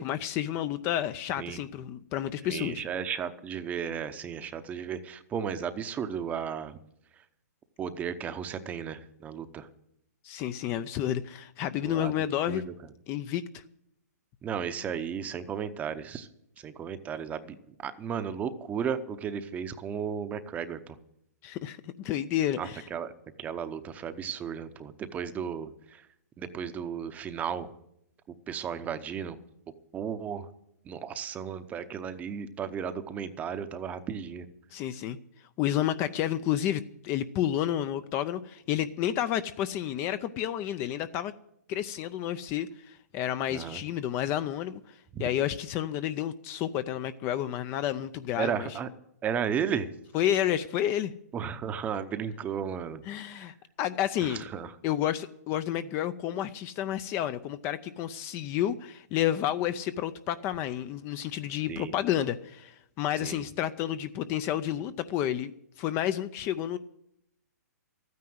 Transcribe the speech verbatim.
Por mais que seja uma luta chata, assim, Sim, pro- pra muitas sim, pessoas. já é chato de ver, é, sim, é chato de ver. Pô, mas absurdo a, o poder que a Rússia tem, né, na luta. Sim, sim, é absurdo. Khabib Pô, Nurmagomedov, absurdo, cara. invicto. Não, esse aí, sem comentários. Sem comentários. Abi- ah, Mano, loucura o que ele fez com o McGregor, pô. Doideira. Nossa, aquela, aquela luta foi absurda, pô. Depois do, depois do final, o pessoal invadindo, o povo. Nossa, mano, foi aquilo ali pra virar documentário, tava rapidinho. Sim, sim. O Islam Makhachev, inclusive, ele pulou no, no octógono e ele nem tava, tipo assim, nem era campeão ainda. Ele ainda tava crescendo no U F C. Era mais Aham. tímido, mais anônimo. E aí eu acho que, se eu não me engano, ele deu um soco até no McGregor, mas nada muito grave, Era, mas ah, era ele? foi ele, acho que foi ele. Brincou, mano. A- Assim, eu gosto, eu gosto do McGregor como artista marcial, né? Como o cara que conseguiu levar o U F C para outro patamar, em- no sentido de Sim, propaganda. Mas, assim, sim. se tratando de potencial de luta, pô, ele foi mais um que chegou no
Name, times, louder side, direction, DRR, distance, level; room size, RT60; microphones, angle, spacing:
voice 1, 0.0-2.8 10.2-12.6 13.1-13.6 21.4-22.8 34.7-35.2 35.6-41.3 41.7-44.8 45.2-48.7 50.1-51.1 53.1-54.4 54.8-66.8, left 11 dB, 25° left, 13 dB, 0.4 m, -30 dB
voice 2, 2.5-6.8 7.8-9.7 11.8-12.1 12.5-12.7 14.4-16.3 16.6-17.6 17.8-21.0 22.6-23.1 23.4-26.1 26.4-27.7 28.5-29.4 29.9-30.5 30.8-34.5 43.5-43.8 45.1-45.2 48.4-48.9 49.2-49.9 51.3-53.0 54.2-54.7 61.7-61.9 63.2-63.4, right 7 dB, 15° right, 12 dB, 0.7 m, -34 dB
13.0 x 9.5 x 7.8 m, 0.77 s
hypercardioid pair, 145°, 9 cm